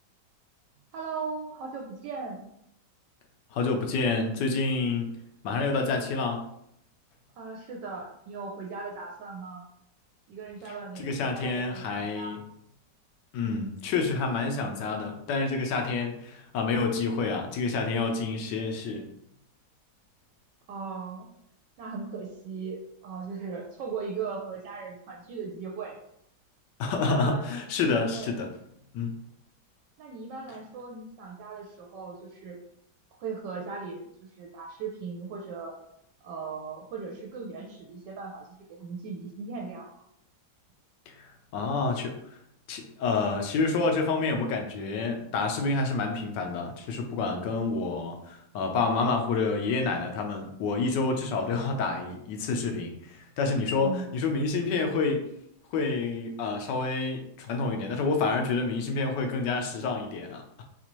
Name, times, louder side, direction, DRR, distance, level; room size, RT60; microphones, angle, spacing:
voice 1, 0.9-2.5 7.4-9.6 10.3-12.4 13.4-13.8 20.7-21.3 21.8-26.0 27.0-27.4 28.1-28.3 30.0-32.6 33.2-35.8 36.2-40.0 53.8-54.1, right 5 dB, 80° right, 0 dB, 1.2 m, -38 dB
voice 2, 3.5-5.1 5.4-6.4 11.0-12.4 13.3-19.1 26.8-28.5 28.9-29.2 41.1-42.2 42.7-55.3 55.7-60.6, left 3 dB, 80° left, 3 dB, 1.3 m, -28 dB
4.2 x 2.5 x 2.9 m, 0.75 s
omnidirectional pair, 1.9 m